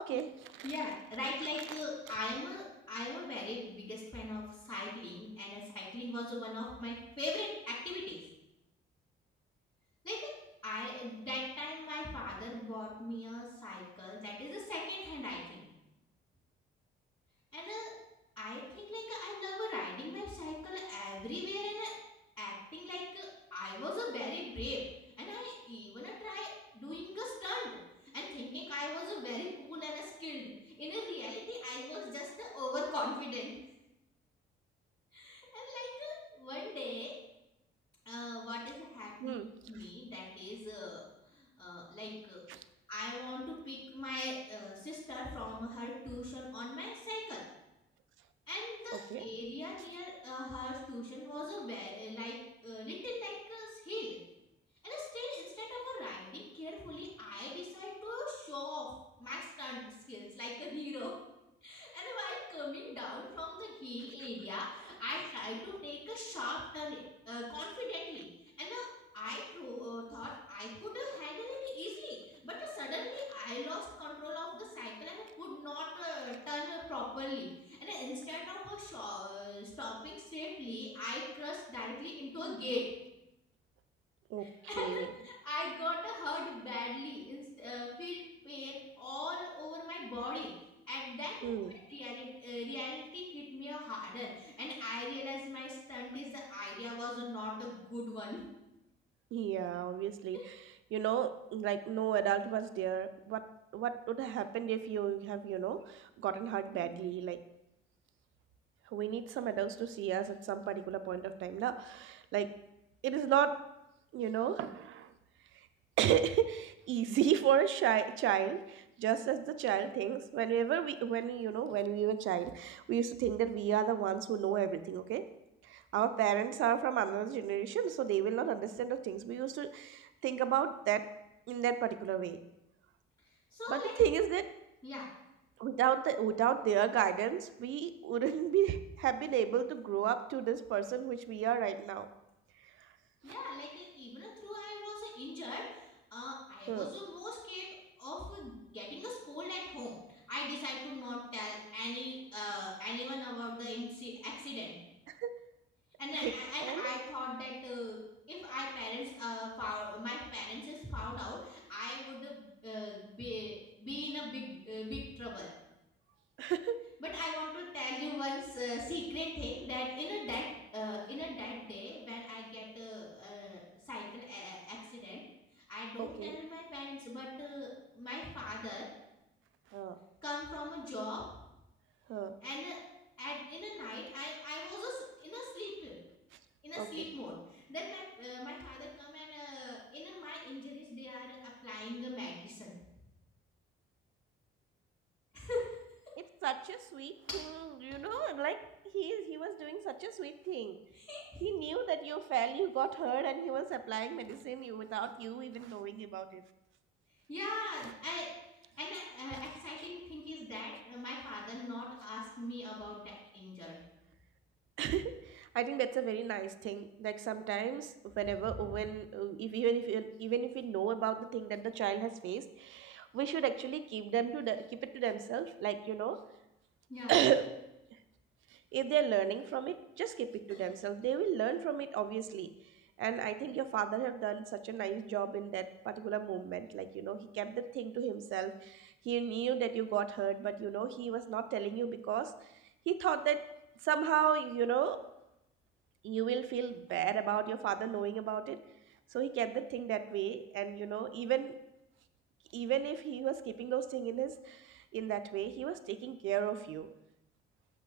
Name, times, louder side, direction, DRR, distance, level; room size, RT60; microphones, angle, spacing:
voice 1, 0.0-0.7 39.2-39.5 42.5-42.6 49.1-49.3 84.3-84.5 84.8-85.1 91.4-91.7 99.3-100.6 100.9-103.4 103.7-107.4 108.9-112.5 113.0-113.5 114.1-115.1 116.0-125.2 125.6-131.0 131.5-132.4 133.7-134.5 135.6-142.1 143.3-143.4 146.7-146.9 155.2-155.3 156.2-156.3 156.6-156.9 166.4-166.8 176.0-176.4 179.7-180.0 182.1-182.3 186.8-186.9 196.4-197.1 197.8-198.6 198.9-200.8 201.4-206.4 214.8-226.2 227.1-227.5 228.7-232.5 233.0-242.3 242.9-243.4 243.8-245.0 246.0-248.6 249.1-251.5 252.5-256.9, right 10 dB, 75° right, 11 dB, 0.5 m, -33 dB
voice 2, 0.6-8.2 10.0-10.3 10.6-15.6 17.5-17.9 18.4-21.9 22.4-33.6 35.1-37.2 38.0-39.4 39.7-42.4 42.9-47.4 48.5-54.2 54.8-58.9 59.2-61.2 61.6-68.9 69.1-82.9 84.4-90.5 90.9-98.4 100.3-100.5 133.5-133.9 134.8-135.1 143.2-154.8 156.0-158.0 158.3-165.5 167.0-170.5 170.7-175.2 175.5-178.9 180.2-181.2 182.4-182.8 183.2-185.9 186.6-192.7 195.3-195.8 200.9-201.4 207.3-208.3 208.8-213.8 226.9-227.2 230.5-230.6, left 2 dB, 20° left, -9 dB, 2.7 m, -41 dB
6.8 x 5.6 x 3.9 m, 0.89 s
cardioid pair, 90°, 20 cm